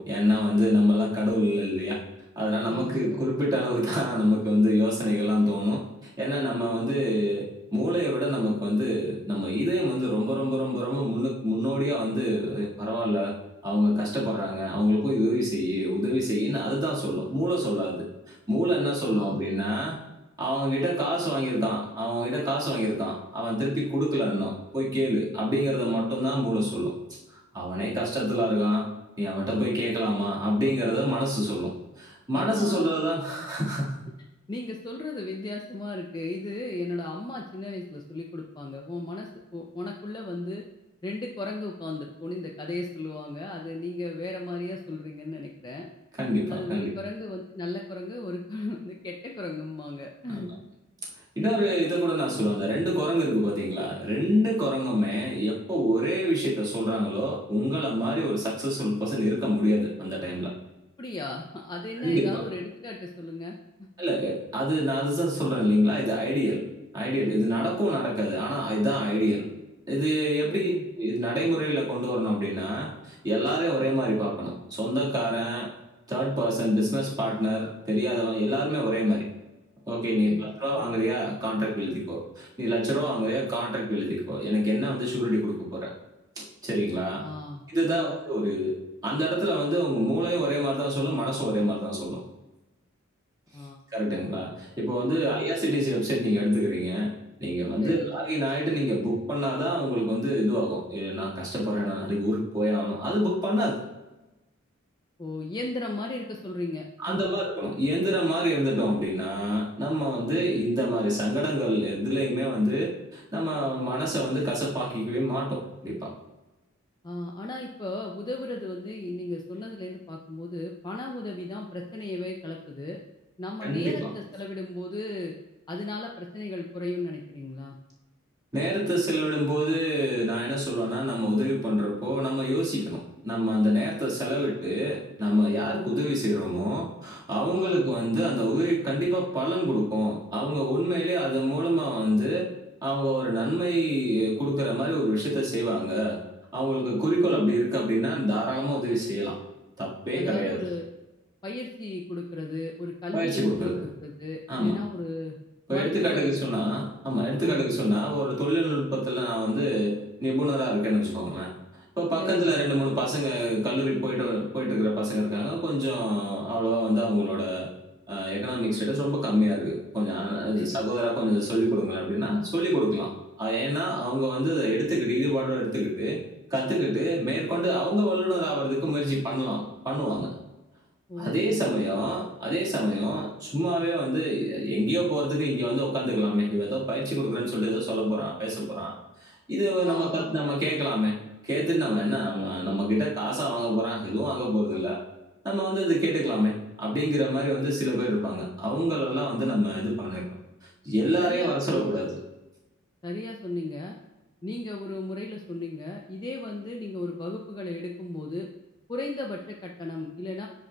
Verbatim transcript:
ஏன்னா வந்து நம்மலாம் கடவுள் இல்ல இல்லையா? அதனால நமக்கு குறிப்பிட்ட அளவுக்கு தான் நமக்கு வந்து யோசனைகள்லாம் தோணும். ஏன்னா நம்ம வந்து மூளைய விட நமக்கு வந்து நம்ம இதயம் வந்து ரொம்ப ரொம்ப ரொம்ப ரொம்ப முன்னுக் முன்னோடியா வந்து பரவால்ல. அவங்க கஷ்டப்படுறாங்க. அவங்களுக்கு போய் உதவி செய்யி, உதவி செய்யின்னு அதுதான் சொல்லும். மூள சொல்லாது. மூள என்ன சொல்லும் அப்டின்னா, அவன்கிட்ட காசு வாங்கியிருக்கான். அவன் உன்கிட்ட காசு வாங்கியிருக்கான். அவன் திருப்பி குடுக்கல இன்னும். போய் கேளு. அப்டிங்கிறத மட்டும் தான் மூள சொல்லும். அவனே கஷ்டத்துல இருக்கான். நீ அவன்ட்ட போய் கேட்கலாமா? அப்டிங்கிறத மனசு சொல்லும். மனசு ஆ. சொல்றது தான் நீங்க சொல்றது வித்தியாசமா இருக்கு. இது என்னோட அம்மா சின்ன வயசுல சொல்லிக் குடுப்பாங்க. உன் மனசு உ உனக்குள்ள வந்து ரெண்டு குரங்கு உட்கார்ந்திருக்கும்னு இந்த கதைய சொல்லுவாங்க. அது நீங்க வேற மாரியா சொல்றீங்கன்னு நெனைக்கிறேன். கண்டிப்பா, அது ஒரு கண்டிப்பா. குரங்கு வந்து நல்ல குரங்கு, ஒரு குரங்கு வந்து கெட்ட குரங்கும்பாங்க. ஆமா. இன்னொரு இத கூட நான் சொல்லுவேன். அந்த ரெண்டு குரங்கு இருக்கு பார்த்தீங்களா? ரெண்டு குரங்குமே எப்போ ஒரே விஷயத்த சொல்றாங்களோ, உங்கள மாரி ஒரு சக்சஸ்ஃபுல் பெர்சன் இருக்க முடியாது அந்த டைம்ல. அப்படியா? அது என்ன கண்டிப்பா. ஏதாவது ஒரு எடுத்துக்காட்டு சொல்லுங்க. இல்ல அது நான் அதுதான் சொல்றேன் இல்லீங்களா? இது ஐடியல் ஐடியல். இது நடக்கும், நடக்காது. ஆனா இதுதான் ஐடியல். இது எப்படி இது நடைமுறையில கொண்டு வரணும் அப்டின்னா, எல்லாரையும் ஒரே மாரி பார்க்கணும். சொந்தக்காரன், மூன்றாவது பெர்சன், பிசினஸ் பார்ட்னர், தெரியாதவன் எல்லாருமே ஒரே மாரி. ஓகே. நீ சரி. பத்து ரூபாய் வாங்குறியா? கான்ட்ராக்ட் எழுதிக்கோ. நீ ஒரு லட்சம் ரூபாய் வாங்குறியா? கான்ட்ராக்ட் எழுதிக்கோ. எனக்கு என்ன வந்து ஷூரிட்டி குடுக்க போற? சரிங்களா? ஆ. இதுதான் வந்து ஒரு இது. அந்த இடத்துல வந்து உங்க மூளையும் ஒரே மாரி தான் சொல்லும். மனசும் ஒரே மாரி தான் சொல்லும். ஆ. கரெக்ட்டுங்களா? இப்போ வந்து ஐஆர்சிடிசி வெப்சைட் நீங்க எடுத்துக்கிறீங்க. நீங்க வந்து சரி. லாகின் ஆயிட்டு நீங்க புக் பண்ணா தான் உங்களுக்கு வந்து இதுவாகும். எ நான் கஷ்டப்படுறேன். நான் நாளைக்கு ஊருக்கு போயே ஆகணும். அது புக் பண்ணாது. ஓ! இயந்திரம் மாரி இருக்க சொல்றீங்க. அந்த மாரி இருக்கணும். இயந்திரம் மாரி இருந்துட்டோம் அப்டின்னா, நம்ம வந்து இந்த மாரி சங்கடங்கள் எதுலயுமே வந்து நம்ம மனச வந்து கசப்பாக்கிக்கவே மாட்டோம். கண்டிப்பா. ஆ, ஆனா இப்போ உதவுறது வந்து நீங்க சொன்னதுலேருந்து பார்க்கும்போது, பண உதவி தான் பிரச்சனையவே கிளப்புது. நம்ம கண்டிப்பா. நேரத்த செலவிடும்போது, அதனால பிரச்சனைகள் குறையும்னு நினைக்கிறீங்களா? நேரத்த செலவிடும்போது நான் என்ன சொல்லுவேன்னா, நம்ம உதவி பண்றப்போ நம்ம யோசிக்கணும். நம்ம அந்த நேரத்த செலவிட்டு, நம்ம யாருக்கு உதவி செய்றோமோ, ஆ, அவங்களுக்கு வந்து அந்த உதவி கண்டிப்பா பலன் குடுக்கும். அவங்க உண்மையிலேயே அதன் மூலமா வந்து, அவங்க ஒரு நன்மை குடுக்குற மாரி ஒரு விஷயத்த செய்வாங்க. அவங்களுக்கு குறிக்கோள் அப்படி இருக்கு அப்படின்னா, தாராளமா உதவி செய்யலாம். தப்பே அதாவது கிடையாது. ஒரு பயிற்சி குடுக்குறது, ஒரு கல்விய பயிற்சி சொல்லிக் குடுக்குறது. குடுக்குறது, ஆமா. இல்லைன்னா ஒரு இப்ப மருத்துவ எடுத்துக்காட்டுக்கு சொன்னா ஆமா. ம். எடுத்துக்காட்டுக்கு சொன்னா, ஒரு தொழில்நுட்பத்துல நான் வந்து நிபுணரா இருக்கேன்னு வச்சுக்கோங்களேன். இப்ப சரி. பக்கத்துல ரெண்டு, மூணு பசங்க கல்லூரி போயிட்டு போயிட்டு இருக்கிற பசங்க இருக்காங்க. கொஞ்சம் அவ்வளவா வந்து அவங்களோட அ எக்கனாமிக் ஸ்டேட்டஸ் ரொம்ப கம்மியா இருக்கு. கொஞ்சம் அ சரி. சகோதரா கொஞ்சம் இத சொல்லிக் குடுங்களேன் அப்டின்னா, சொல்லிக் குடுக்கலாம். அ ஏன்னா, அவங்க வந்து அத எடுத்துக்கிட்டு, ஈடுபாடோட எடுத்துக்கிட்டு, கத்துக்கிட்டு, மேற்கொண்டு அவங்க வல்லுனர் ஆவறதுக்கு முயற்சி பண்ணலாம். பண்ணுவாங்க. ஓ! அதே சமயம் அதே சமயம் சும்மாவே வந்து எ எங்கேயோ போறதுக்கு இங்க வந்து உட்காந்துக்கலாமே. இவன் ஏதோ பயிற்சி குடுக்குறேன்னு சொல்லிட்டு ஏதோ சொல்லப் போறான், பேசப் போறான். இத ஆ, நம்ம கத் நம்ம கேட்கலாமே. கேட்டுட்டு நம்ம என்ன அவன் நம்மகிட்ட காசா வாங்கப் போறான்? எதுவும் வாங்கப் போறதில்ல. நம்ம வந்து இத கேட்டுக்கலாமே. அப்படிங்கிற மாரி வந்து சில பேர் இருப்பாங்க. அவங்களெல்லாம் வந்து நம்ம இது பண்ணிறணும். சரியா எல்லாரையும் வர சொன்னீங்க. சொல்லக்கூடாது. சரியா சொன்னீங்க. நீங்க ஒரு முறையில சொன்னீங்க. இதே வந்து நீங்க ஒரு வகுப்புகள எடுக்கும்போது, குறைந்தபட்ச கட்டணம் இல்லைன்னா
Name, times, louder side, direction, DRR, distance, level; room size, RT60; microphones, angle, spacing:
voice 1, 0.0-2.0 2.3-5.8 6.2-13.3 13.6-20.0 20.4-26.9 27.5-28.9 29.2-31.7 32.0-34.0 46.2-46.9 50.3-50.4 51.3-60.5 62.0-62.4 64.0-66.6 66.9-69.4 69.9-70.7 70.9-75.7 76.1-79.2 79.9-85.9 86.3-87.2 87.7-88.7 89.0-92.2 93.9-97.1 97.4-103.7 107.0-116.1 123.6-124.1 128.5-133.0 133.2-142.5 142.8-146.2 146.5-149.3 149.8-150.6 153.1-153.9 154.5-154.8 155.7-161.5 162.0-167.7 168.1-173.1 173.4-176.2 176.5-180.3 181.2-188.9 189.2-191.2 191.4-195.0 195.4-200.2 200.6-202.1, equal, 20° right, -6 dB, 1.7 m, -26 dB
voice 2, 2.7-3.2 19.0-19.4 32.3-32.9 34.5-40.6 41.0-45.9 46.5-50.6 52.4-52.5 61.0-63.9 70.5-70.8 80.2-80.5 87.1-88.1 93.5-93.8 95.2-95.5 97.8-98.1 105.2-107.4 117.0-123.0 123.4-125.3 125.7-127.8 137.5-137.9 147.2-147.5 150.1-150.9 151.4-155.4 155.7-156.6 157.4-157.7 162.2-162.6 170.6-170.8 181.1-181.7 189.8-190.4 199.4-199.5 201.2-202.0 203.0-204.0 204.4-208.5 208.9-210.5, left 2 dB, 20° left, 0 dB, 0.4 m, -35 dB
9.8 x 5.1 x 2.2 m, 1.0 s
head